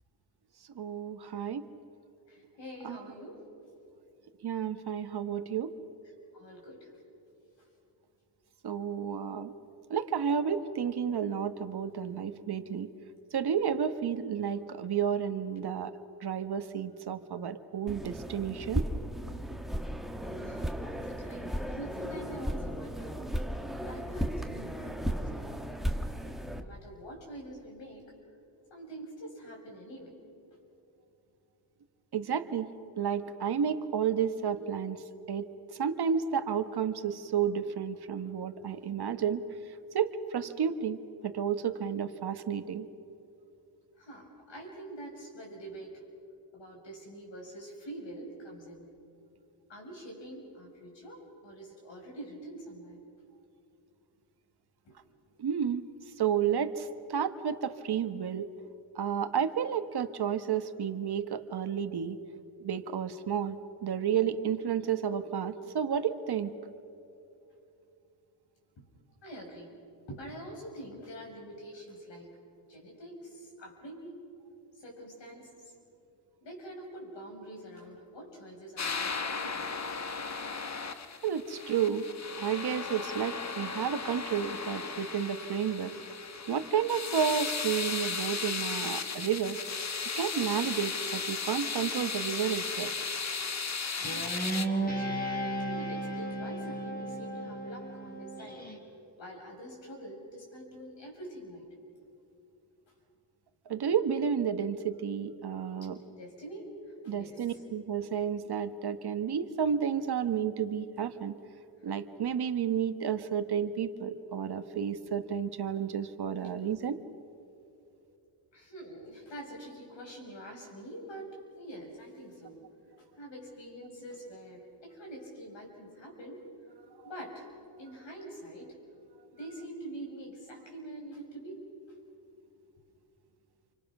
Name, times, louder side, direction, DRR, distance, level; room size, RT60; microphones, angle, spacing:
voice 1, 0.8-1.6 2.8-3.0 4.4-5.7 8.6-9.5 9.9-12.9 13.3-15.9 16.2-18.9 32.1-32.7 33.0-35.0 35.3-35.5 35.8-39.4 39.9-42.9 55.4-55.8 56.2-58.5 58.9-62.2 62.6-66.5 81.2-82.0 82.4-85.9 86.5-89.6 90.2-92.9 103.7-106.0 107.1-111.3 111.8-117.0, right 8 dB, 50° right, 10 dB, 1.4 m, -31 dB
voice 2, 2.3-3.5 3.8-3.9 6.3-6.9 7.6-7.7 15.5-15.7 19.7-19.9 20.2-23.3 23.7-25.7 26.2-28.1 28.7-30.2 38.1-38.3 38.7-39.1 44.0-46.0 46.5-48.9 49.7-53.0 54.8-55.0 68.8-68.9 69.2-69.7 70.1-72.4 72.7-74.2 74.7-75.7 76.4-79.7 80.7-80.8 93.4-93.5 94.0-95.2 95.6-98.7 99.2-101.7 105.8-107.6 111.8-111.9 118.5-122.6 123.0-126.4 127.0-127.5 127.8-128.8 129.3-131.6, right 1 dB, 65° left, 0 dB, 6.7 m, -46 dB
sound 1, 17.9-26.6, equal, ahead, 1.5 m, -35 dB
sound 2, 78.8-94.7, left 5 dB, 35° left, 1.3 m, -36 dB
Guitar, 94.0-98.8, right 1 dB, 20° left, 3.6 m, -34 dB
29.0 x 25.0 x 6.1 m, 2.7 s
cardioid pair, 90°, 48 cm